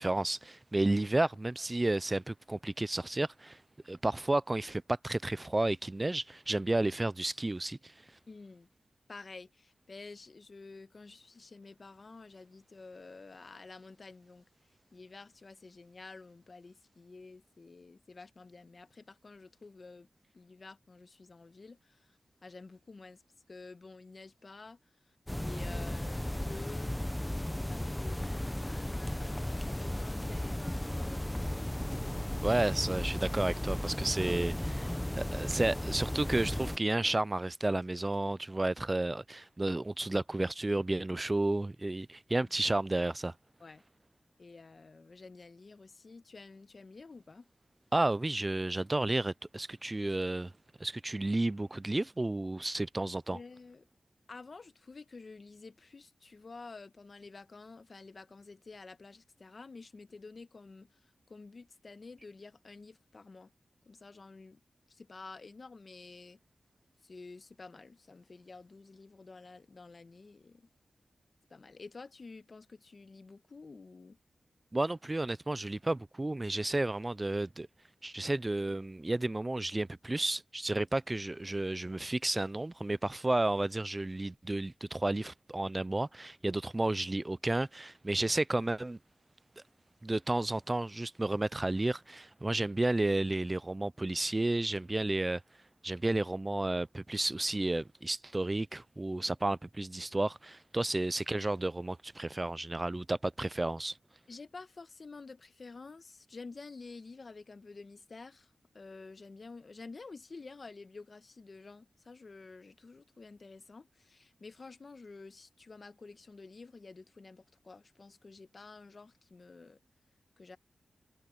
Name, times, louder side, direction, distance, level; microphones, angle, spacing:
voice 1, 0.0-3.6 3.9-7.9 32.4-43.3 47.9-50.5 50.8-53.4 74.7-77.7 78.0-89.0 90.0-95.4 95.8-104.0, right 2 dB, 25° right, 0.4 m, -32 dB
voice 2, 8.3-8.7 9.1-14.4 14.9-20.1 20.3-23.2 23.5-31.1 42.3-42.5 43.6-43.8 44.4-47.5 53.3-53.9 54.3-63.5 63.8-64.6 64.9-66.4 67.0-70.7 71.5-74.2 104.3-119.8 120.4-120.6, left 3 dB, 55° left, 1.3 m, -50 dB
sound 1, 25.3-36.8, left 1 dB, 10° left, 0.9 m, -35 dB
cardioid pair, 60°, 0 cm